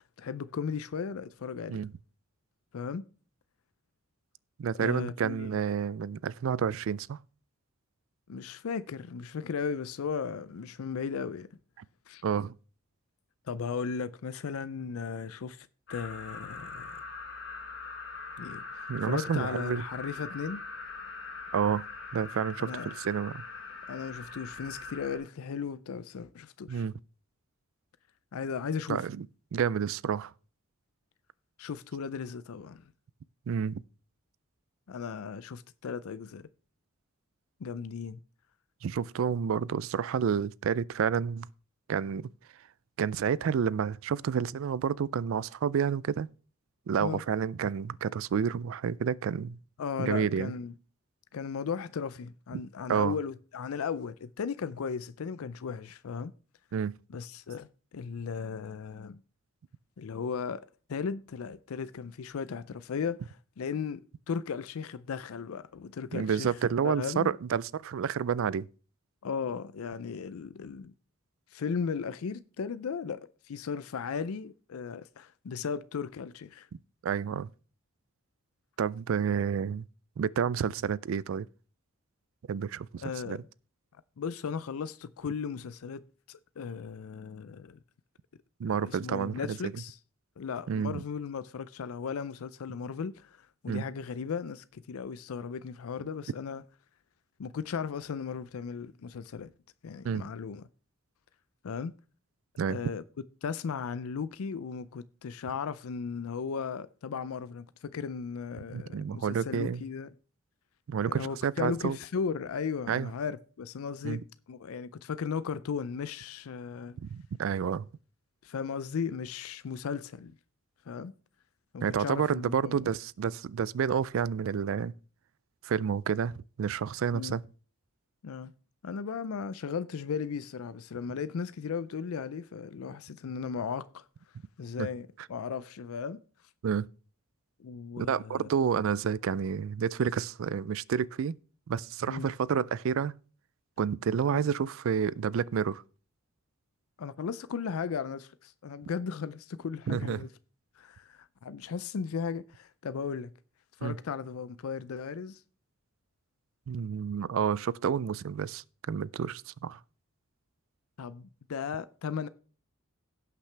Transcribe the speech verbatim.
تحب الكوميدي شوية، لا اتفرج عليه. مم. فاهم. ده تقريبا آه كان في آه، من ألفين وواحد وعشرين صح؟ مش فاكر مش فاكر قوي، بس هو مش من بعيد قوي يعني. اه. طب هقول لك مثلا، آه، شفت آه، إيه، انا اتفرجت اصلا على بحب. الحريفة اتنين. اه ده فعلا شفته في انا السينما. انا ما شفتوش، في ناس كتير قوي قالت لي حلو وبتاع، بس انا ما شفتوش. مم. عايز عايز اشوفه. لا، جامد الصراحة. شفت ولاد رزق طبعا. مم. انا شفت التلات اجزاء، جامدين. شفتهم برضه الصراحة، التالت فعلا كان كان ساعتها لما شفته في السينما برضه كان مع أصحابي يعني وكده. لا هو اه فعلا كان كتصوير وحاجة كده كان اه لا، جميل يعني. كان كان الموضوع احترافي عن عن اه. اول وت- عن الاول. التاني كان كويس، التاني ما كانش وحش، فاهم. مم. بس ال اللي هو التالت، لا التالت كان فيه شوية احترافية، لأن تركي آل الشيخ اتدخل بقى، وتركي آل بالظبط، الشيخ اللي هو الصرف فاهم. ده الصرف من الآخر بان عليه. اه يعني ال- الفيلم الأخير التالت ده، لا فيه صرف عالي آه، بسبب تركي آل الشيخ. أيوه. طب آه، بتتابع مسلسلات ايه طيب؟ تحب تشوف آه، مسلسلات؟ بص أنا خلصت كل مسلسلات آه، مارفل اسمه ايه طبعا حاجات زي كده. نتفليكس. لا مم. مارفل ما اتفرجتش على ولا مسلسل لمارفل، ودي مم. حاجة غريبة، ناس كتير قوي استغربتني في الحوار ده، بس أنا ما كنتش اعرف اصلا ان مارفل بتعمل مسلسلات، يعني مم. معلومه. فاهم. أيوه. آه كنت اسمع عن لوكي، وما كنتش اعرف ان هو تبع مارفل. انا كنت فاكر ان آه ما هو مسلسل لوكي لوكي ده، ما هو لوكي هو الشخصية كان بتاعت لوكي في ثور. ثور، ايوه انا أيوه. عارف، بس انا قصدي مم. يعني كنت فاكر ان هو كرتون، مش آه أيوه. فاهم قصدي، مش مسلسل. فاهم. ما يعني كنتش اعرف تعتبر ده ان برضه ده هو س- ده س- ده سبين اوف يعني من الفيلم وكده للشخصية مم. نفسها. اه انا بقى ما شغلتش بالي بيه الصراحه، بس لما لقيت ناس كتير قوي بتقول لي عليه، فاللي هو حسيت ان انا معاق، ازاي ما اعرفش، فاهم. مم. لا و برضه أنا زيك يعني نتفليكس مشترك فيه، بس الصراحة في مم. الفترة الأخيرة كنت اللي هو عايز أشوف ده بلاك ميرور. انا خلصت كل حاجه على نتفليكس، انا بجد خلصت كل حاجه على نتفليكس. مش حاسس ان في حاجه. طب اقول لك، اتفرجت على ذا فامباير دايريز. مم، اه شفت أول موسم بس كملتوش الصراحة. طب ده تمن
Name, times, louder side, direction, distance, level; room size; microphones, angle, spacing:
voice 1, 0.2-1.9 2.7-3.1 4.7-5.5 8.3-11.5 12.1-12.2 13.5-17.0 18.4-20.6 22.6-22.9 23.9-26.9 28.3-29.1 31.6-32.8 34.9-36.5 37.6-38.2 47.0-47.2 49.8-50.7 51.3-56.3 57.1-57.7 57.9-59.2 60.0-64.0 64.3-66.6 66.8-67.3 69.2-70.9 71.5-76.7 83.0-83.5 84.2-86.0 86.3-87.8 88.7-90.0 90.4-96.6 97.4-99.5 99.8-100.6 101.6-101.9 102.7-103.0 103.4-110.1 111.1-114.2 114.5-117.0 118.4-120.4 120.9-121.1 121.7-122.8 127.1-127.3 128.2-128.5 128.8-134.0 134.6-136.2 137.6-138.5 142.1-142.3 144.3-144.4 147.0-150.3 150.8-153.3 153.8-155.4 161.0-162.3, left 6 dB, 80° left, 0.4 m, -36 dB
voice 2, 4.6-7.2 12.2-12.5 18.9-19.8 21.5-21.8 22.1-23.4 26.7-26.9 28.9-29.3 29.5-30.3 33.5-33.8 38.8-41.5 41.9-42.3 43.0-46.3 46.9-49.6 50.0-50.5 52.5-52.6 52.9-53.2 56.7-57.0 66.1-68.7 77.0-77.5 78.8-79.8 80.2-81.5 82.5-83.4 88.6-89.6 90.7-91.0 93.7-93.8 100.0-100.2 102.6-102.8 108.7-109.8 110.9-112.0 112.9-113.1 114.0-114.2 117.0-117.9 121.8-124.9 125.6-127.4 134.8-134.9 136.6-136.9 138.0-141.4 141.7-143.1 143.8-145.8 149.9-150.2 153.8-154.0 156.7-159.8, right 7 dB, 65° right, 0.3 m, -30 dB
sound 1, 15.9-25.2, left 4 dB, 60° left, 3.3 m, -42 dB
17.5 x 5.9 x 3.3 m
head